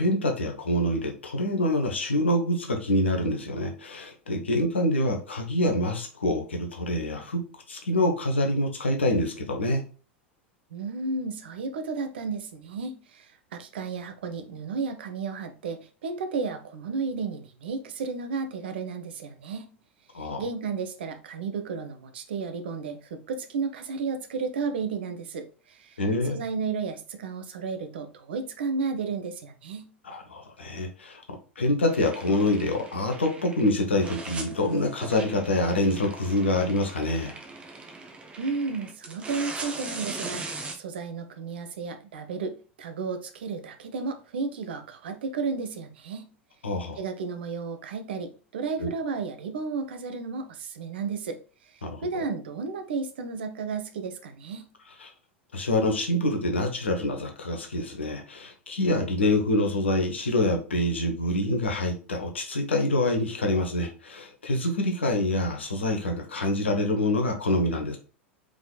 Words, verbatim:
ペン立てや小物入れ、トレイのような収納物が気になるんですよね。で、玄関では鍵やマスクを置けるトレイやフック付きの飾りも使いたいんですけどね。うーん、そういうことだったんですね。空き缶や箱に布や紙を貼ってペン立てや小物入れにリメイクするのが手軽なんですよね。玄あ関でしたら紙袋の持ち手やリボンでフック付きの飾りを作ると便利なんです。あ、ええ、素材の色や質感を揃えると統一感が出るんですよね。なるほどね。あのペン立てや小物入れをアートっぽく見せたいときに、どんな飾り方やアレンジの工夫がありますかね。うん、その点についてなんですが、素材の組み合わせやラベル、タグをつけるだけでも雰囲気が変わってくるんですよね。ああ、手書きの模様を描いたり、ドライフラワーやリボンを飾るのもおすすめなんです。なるほど。普段どんなテイストの雑貨が好きですかね？私はあのシンプルでナチュラルな雑貨が好きですね。木やリネン風の素材、白やベージュ、グリーンが入った落ち着いた色合いに惹かれますね。手作り感や素材感が感じられるものが好みなんです。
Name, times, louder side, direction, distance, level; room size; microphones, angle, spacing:
voice 1, 0.0-7.4 7.7-9.8 20.1-20.4 26.0-26.4 30.0-31.2 31.6-37.3 46.6-47.0 48.8-48.9 51.8-52.1 55.0-55.1 55.5-68.0, left 1 dB, 70° left, 1.0 m, -26 dB
voice 2, 10.7-19.6 20.2-26.0 26.3-29.9 38.4-46.3 47.0-54.7, right 4 dB, 60° right, 0.7 m, -33 dB
sound 1, 31.9-33.7 34.0-40.8, right 3 dB, 15° right, 0.9 m, -40 dB
4.8 x 3.8 x 2.3 m
figure-of-eight pair, 85°, 6 cm